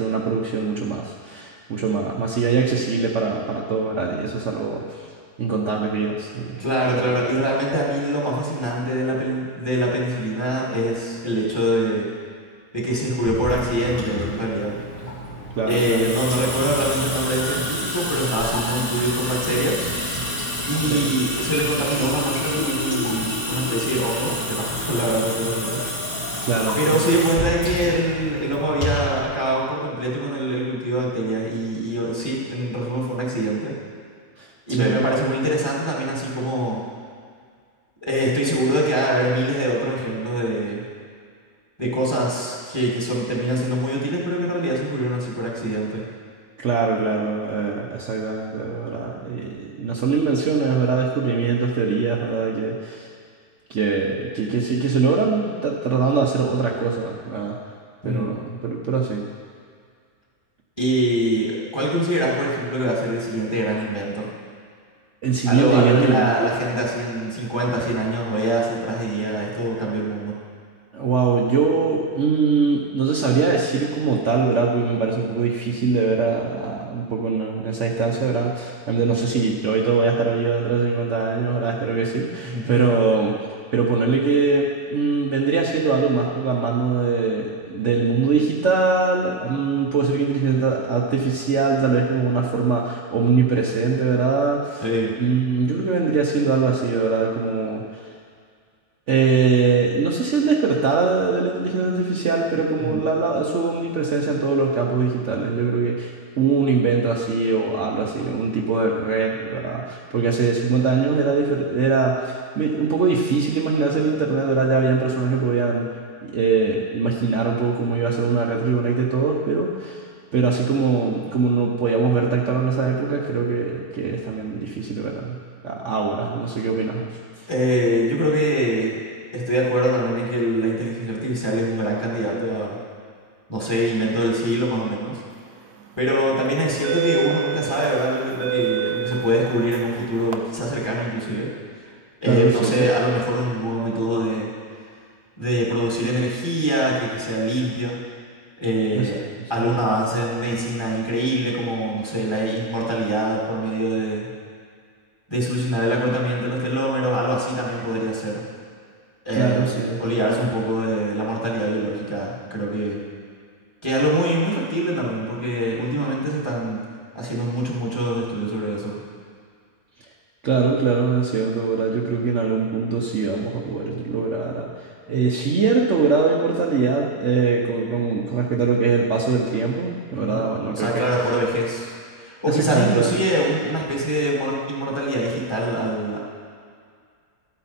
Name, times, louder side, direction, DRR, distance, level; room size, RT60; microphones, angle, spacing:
voice 1, 0.0-5.1 5.4-6.6 7.0-7.2 15.6-16.1 20.9-21.1 26.4-27.0 34.4-35.1 46.6-53.1 53.7-57.6 58.0-59.2 65.2-66.4 70.9-83.3 83.7-94.8 95.2-98.1 99.1-115.9 116.2-120.0 120.3-125.4 125.6-127.1 127.4-127.5 142.3-142.9 148.9-149.8 159.3-160.0 170.4-181.0 182.4-183.2, right 5 dB, 55° right, -1 dB, 1.0 m, -22 dB
voice 2, 6.6-12.1 12.7-14.8 15.7-19.9 20.7-25.9 26.8-33.8 34.7-36.9 38.0-40.8 41.8-46.0 58.0-58.2 60.8-64.3 65.5-70.4 82.4-82.8 94.8-95.1 102.8-103.0 127.5-129.0 129.3-132.8 133.5-135.2 136.0-141.5 142.2-144.5 145.4-148.0 148.6-149.2 149.5-154.3 155.3-158.5 159.3-159.7 160.0-163.0 163.8-166.8 167.1-169.0 180.2-181.9 182.2-186.2, right 1 dB, 15° left, -5 dB, 1.8 m, -23 dB
Water tap faucet / Sink (filling or washing) / Drip, 13.3-29.2, left 1 dB, 60° left, 2.8 m, -28 dB
sound 1, 135.6-135.8 136.6-140.4, right 12 dB, 80° right, 1.2 m, -27 dB
13.0 x 8.4 x 4.2 m, 2.1 s
omnidirectional pair, 1.7 m